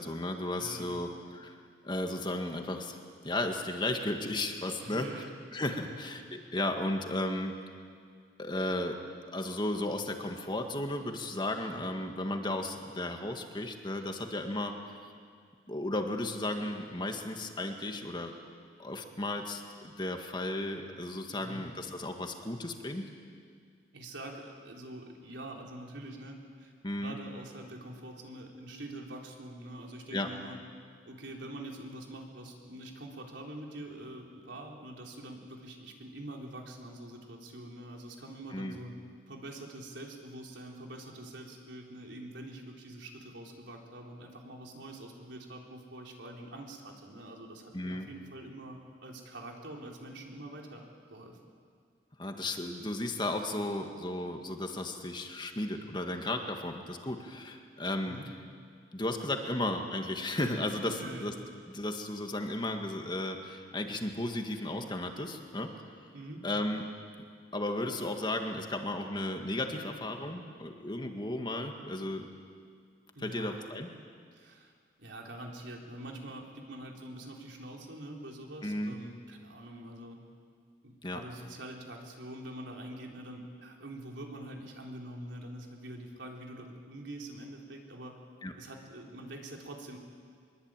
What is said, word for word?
so, ne? Du hast so, äh, sozusagen einfach s ja, ist dir gleichgültig fast, ne? Ja, und, ähm, äh, also so so aus der Komfortzone würdest du sagen, ähm, wenn man da aus der herausbricht, ne, das hat ja immer oder würdest du sagen, meistens eigentlich oder oftmals der Fall, also sozusagen, dass das auch was Gutes bringt? Ich sage also, ja, also natürlich, ne? Grade Mhm. außerhalb der Komfortzone entsteht halt Wachstum, ne? Also, ich denke mir Ja. immer: „Okay, wenn man jetzt irgendwas macht, was nicht komfortabel mit dir, äh, war, ne, dass du dann wirklich“ ich bin immer gewachsen an so Situationen, ne? Also, es kam immer dann so 'n Mhm. verbessertes Selbstbewusstsein, verbessertes Selbstbild, ne, eben wenn ich wirklich diese Schritte rausgewagt habe und einfach mal was Neues ausprobiert habe, wovor ich vor allen Dingen Angst hatte, ne? Also, das hat mir auf jeden Mhm. Fall immer als Charakter und als Menschen immer weitergeholfen. Ah, das äh, du siehst da auch so so so, dass das dich schmiedet oder deinen Charakter formt. Das ist gut. Ähm, Mhm. du hast gesagt immer eigentlich. Also, dass dass dass du sozusagen immer ges äh, eigentlich 'n positiven Ausgang hattest, ne? Mhm. Ähm, aber würdest du auch sagen, es gab mal auch 'ne Negativerfahrung i irgendwo mal? Also, fällt dir da was Ja. ein? Ja, garantiert, ne? Manchmal gibt man halt so 'n bisschen auf die Schnauze, ne, bei so was. Ähm, Mhm. keine Ahnung, also, hm, grade Ja. soziale Interaktion, wenn man da reingeht, ne, dann ja, irgendwo wird man halt nicht angenommen, ne? Dann ist halt wieder die Frage, wie du damit umgehst im Endeffekt, aber Ja. es hat äh, man wächst ja trotzdem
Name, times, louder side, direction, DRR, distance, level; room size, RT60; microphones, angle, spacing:
voice 1, 0.0-3.0 3.2-5.2 5.5-7.5 8.4-9.0 9.3-14.8 15.7-18.3 18.8-23.1 26.8-27.2 30.1-30.3 38.5-38.8 47.7-48.1 52.2-58.2 58.9-61.3 61.7-65.7 66.4-66.8 67.5-72.3 73.2-73.9 78.6-78.9 81.0-81.2 88.4-88.5, left 1 dB, 25° left, 4 dB, 1.9 m, -34 dB
voice 2, 0.6-1.1 4.8-5.3 5.7-6.0 21.4-21.7 23.9-30.6 31.0-39.0 39.3-50.8 51.1-51.4 58.1-58.3 60.8-61.3 66.1-66.4 73.1-73.6 74.3-74.7 75.0-80.2 80.8-88.2 88.5-90.0, right 1 dB, 80° right, 0 dB, 3.8 m, -45 dB
24.0 x 22.5 x 9.1 m, 2.1 s
head